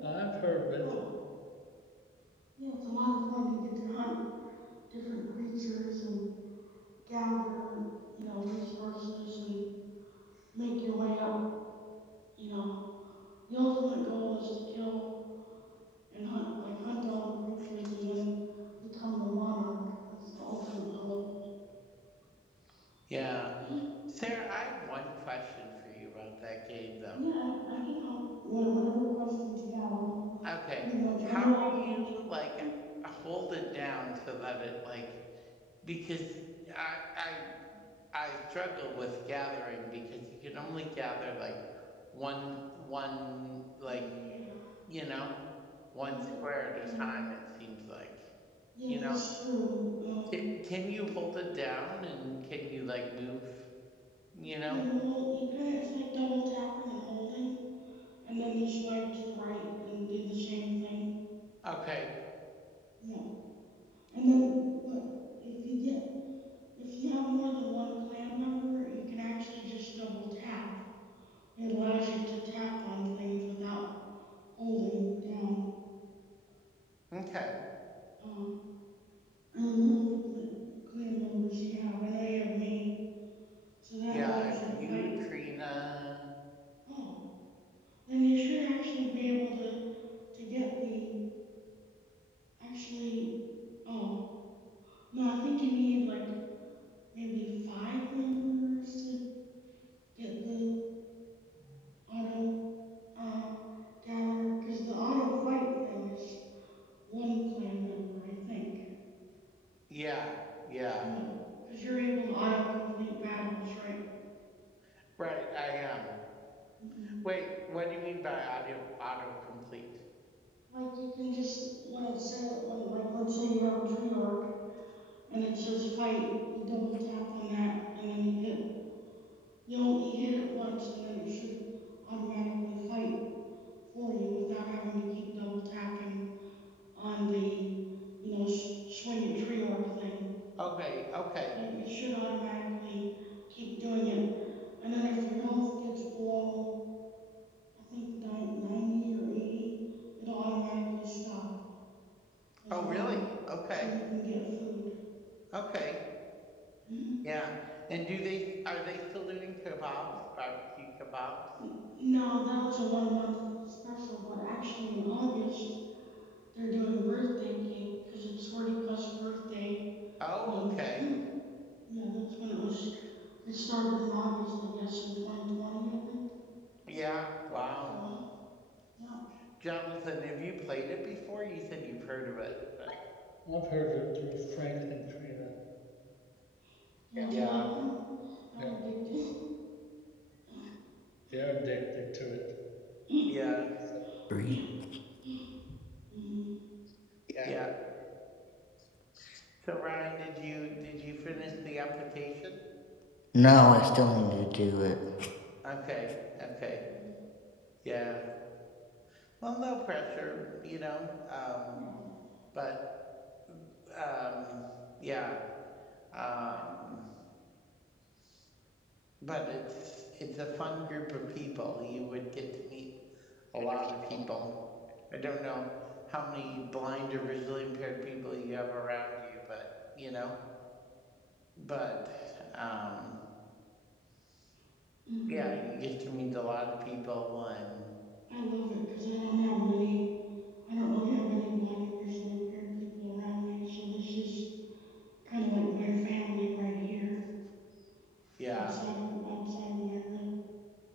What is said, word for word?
I've heard of it. Yeah, it's a lot of fun. You get to hunt different creatures and gather, you know, resources and make your way up. You know, the ultimate goal is to kill and hunt, like hunt all the creatures and then become the monarch. That's the ultimate goal. Yeah. Sarah, I have one question for you about that game, though. Yeah, I can help. Yeah, whatever questions you have. Okay. You know, how do you, like, hold it down so that it, like, because I, I, I struggle with gathering because you can only gather, like, one, one, like, you know, one square at a time, it seems like. Yeah, you know? That's true. Can, can you hold it down and can you, like, move, you know? You can, it's like double tapping and holding, and then you swipe to the right and do the same thing. Okay. Yeah. And then, but if you get, if you have more than one clan member, you can actually just double tap. It allows you to tap on things without holding down. Okay. Um, I don't know what clan members you have. I know you have me. So that yeah, I have you, Trina. Oh. Then you should actually be able to, to get the, actually, oh. No, I think you need like maybe five members to get the auto uh, gather, because the auto fight thing is one clan member, I think. Yeah, yeah. Because you're able to auto complete battles, right? Right, I am. Mm-hmm. Wait, what do you mean by auto auto complete? Like you can just when it says when like let's say you have a tree orc and it says fight, you double tap on that and then you hit you know you hit it once and then it should automatically fight for you without having to keep double tapping on the you know swinging tree orc thing. Okay, okay. It, it should automatically keep doing it. And then if your health gets below, I think ninety or eighty, it'll automatically stop. Oh, really? Okay. So you can get food. Okay. Mm-hmm. Yeah. And do they, are they still doing kebabs, barbecue kebabs? No, that was a one month special, but actually in August, they're doing birthday cake because it's forty-plus birthday. Oh, okay. Yeah, that's when it was. It started in August, I guess, in twenty twenty, I think. Yeah, wow. So, yeah. Jonathan, have you played it before? You said you've heard of it. But... I've heard of it through Frank and Trina. Yeah. yeah. I'm addicted. They're addicted to it. Yeah. Three. Mm-hmm. Yeah. yeah. So Ryan, did you did you finish the application? No, I still need to do it. Okay, okay. Yeah. Well, no pressure, you know, um, but, um, yeah. Um, but it's, it's a fun group of people. You would get to meet a lot of people. I don't know how many blind or visually impaired people you have around you, but, you know, but, um, mm-hmm. yeah, you get to meet a lot of people and... I love it because I don't have many, I don't really have any blind or visually impaired people around me, so this is kind of like my family right here. Yeah. Outside, outside of my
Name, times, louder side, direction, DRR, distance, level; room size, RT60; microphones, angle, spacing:
voice 1, 0.0-1.0 182.9-183.0 183.5-185.5 188.6-188.7 191.3-192.4, left 1 dB, 65° left, 2 dB, 1.6 m, -35 dB
voice 2, 2.6-4.2 4.9-6.2 7.1-7.8 8.1-9.6 10.5-11.3 12.4-13.2 13.5-15.1 16.1-18.3 18.8-19.8 20.1-21.3 23.6-23.9 27.1-32.1 32.6-32.7 43.8-44.7 46.0-46.4 46.8-47.2 48.7-50.4 51.0-51.3 54.7-57.6 58.2-61.1 63.0-63.2 64.1-65.0 65.4-66.0 66.8-70.6 71.5-73.8 74.5-75.7 78.2-78.5 79.5-80.6 80.9-82.9 83.8-85.1 86.9-87.2 88.1-89.8 90.3-91.1 92.6-93.3 93.8-94.2 94.9-96.2 97.1-99.2 100.2-100.7 102.1-102.5 103.1-103.5 104.0-106.7 107.1-108.7 111.0-111.3 111.7-114.0 116.8-117.1 120.7-125.0 125.3-128.6 129.7-131.6 132.0-133.2 133.9-136.5 136.9-137.7 138.2-140.3 141.5-146.7 147.9-149.7 150.2-151.5 152.6-153.2 153.7-155.0 156.9-157.2 161.6-161.7 162.0-165.7 165.9-169.8 170.4-171.2 171.9-173.2 173.4-176.2 177.8-178.2 179.0-179.2 186.6-186.7 187.1-187.9 188.2-189.4 190.5-190.7 191.3-191.5 193.1-193.4 194.0-194.7 195.2-195.5 196.1-196.5 201.3-201.4 206.8-207.1 211.7-212.3 235.1-235.6 238.3-240.1 240.7-244.4 244.7-244.8 245.2-247.2 248.5-250.3, equal, 50° right, -4 dB, 3.3 m, -35 dB
voice 3, 20.3-20.8 23.1-23.8 24.1-27.2 30.4-30.9 31.3-32.7 33.0-35.1 35.8-36.3 36.6-37.8 38.1-41.9 42.1-44.1 44.9-45.3 45.9-48.1 48.9-49.2 50.3-53.7 54.3-54.9 61.6-62.1 77.1-77.6 84.1-86.3 101.6-101.8 109.9-111.1 115.2-116.2 117.0-119.9 140.6-141.6 152.7-154.0 155.5-156.0 157.2-161.4 170.2-171.0 176.9-177.9 179.6-182.9 184.5-184.6 187.3-187.7 193.3-193.7 197.4-197.7 199.2-202.6 205.6-206.8 207.8-208.3 209.1-211.8 212.5-212.8 213.5-214.6 215.0-215.4 216.1-217.1 218.3-218.4 219.2-222.9 223.5-224.5 225.1-225.7 226.1-229.7 230.0-230.3 231.6-233.2 235.3-237.9 248.3-248.8, equal, 5° right, -1 dB, 1.6 m, -39 dB
voice 4, 203.3-205.3, left 3 dB, 45° left, 8 dB, 0.5 m, -24 dB
10.5 x 9.4 x 5.9 m, 2.1 s
head